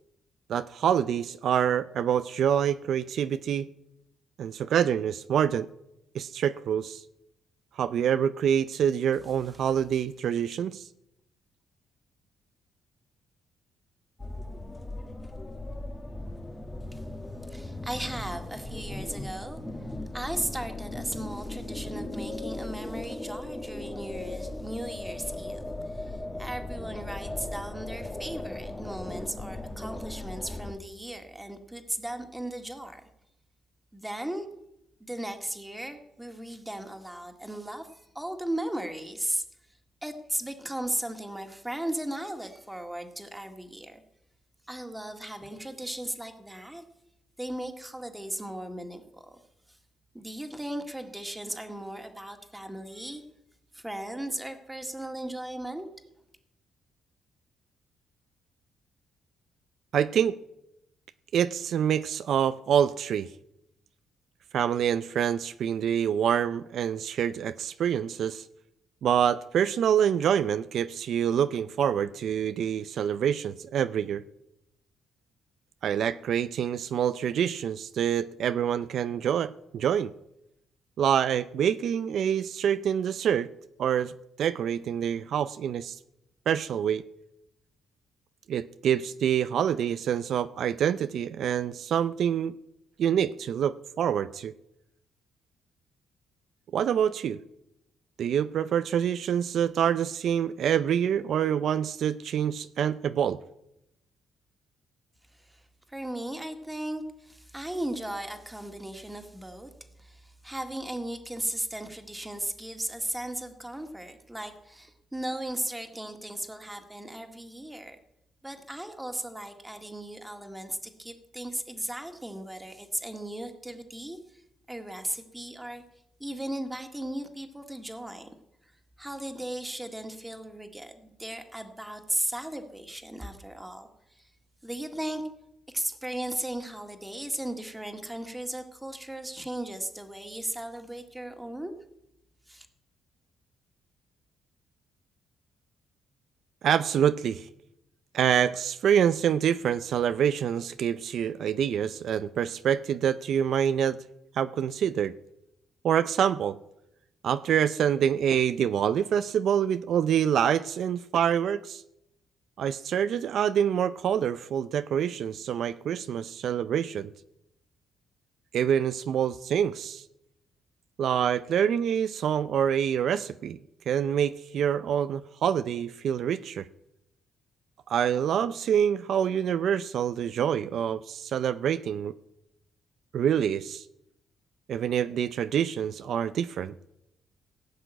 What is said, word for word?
that holidays are about joy, creativity, and togetherness more than strict rules. Have you ever created your own holiday traditions? I have a few years ago. I started a small tradition of making a memory jar during New Year's, New Year's Eve. Everyone writes down their favorite moments or accomplishments from the year and puts them in the jar. Then, the next year, we read them aloud and love all the memories. It's become something my friends and I look forward to every year. I love having traditions like that. They make holidays more meaningful. Do you think traditions are more about family, friends, or personal enjoyment? I think it's a mix of all three. Family and friends bring the warm and shared experiences, but personal enjoyment keeps you looking forward to the celebrations every year. I like creating small traditions that everyone can jo- join, like baking a certain dessert or decorating the house in a special way. It gives the holiday a sense of identity and something unique to look forward to. What about you? Do you prefer traditions that are the same every year or ones that change and evolve? For me, I think I enjoy a combination of both. Having a new consistent traditions gives a sense of comfort, like knowing certain things will happen every year. But I also like adding new elements to keep things exciting, whether it's a new activity, a recipe, or even inviting new people to join. Holidays shouldn't feel rigid, they're about celebration after all. Do you think experiencing holidays in different countries or cultures changes the way you celebrate your own? Absolutely. Experiencing different celebrations gives you ideas and perspective that you might not have considered. For example, after attending a Diwali festival with all the lights and fireworks, I started adding more colorful decorations to my Christmas celebrations. Even small things like learning a song or a recipe can make your own holiday feel richer. I love seeing how universal the joy of celebrating really is, even if the traditions are different.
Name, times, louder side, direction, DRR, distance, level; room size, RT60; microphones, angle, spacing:
voice 1, 0.5-3.7 4.4-5.7 6.1-7.0 7.8-10.8 59.9-60.4 61.3-63.3 64.5-68.5 69.0-74.2 75.8-80.1 81.0-83.5 83.8-84.1 84.4-86.0 86.5-87.0 88.5-92.6 93.0-94.5 96.7-97.4 98.2-103.4 146.6-147.5 148.1-154.0 154.3-155.1 155.8-156.6 157.2-161.8 162.6-167.1 168.5-170.0 171.0-173.6 173.9-176.7 177.9-182.1 183.1-183.8 184.7-186.7, right 9 dB, 65° right, 13 dB, 0.5 m, -26 dB
sound 1, 14.2-30.7, left 2 dB, 15° left, 1.3 m, -37 dB
voice 2, 17.5-19.6 20.1-33.0 33.9-34.5 35.0-37.9 38.2-39.4 40.0-44.0 44.7-46.8 47.4-49.3 50.1-53.2 53.7-55.9 105.4-105.6 105.9-109.7 110.0-118.0 118.4-124.2 124.7-125.8 126.2-128.3 129.0-133.9 134.6-135.2 135.7-141.7 142.5-142.7, right 1 dB, 10° right, 5 dB, 1.9 m, -36 dB
17.0 x 6.3 x 9.1 m, 0.85 s
cardioid pair, 90°, 0 cm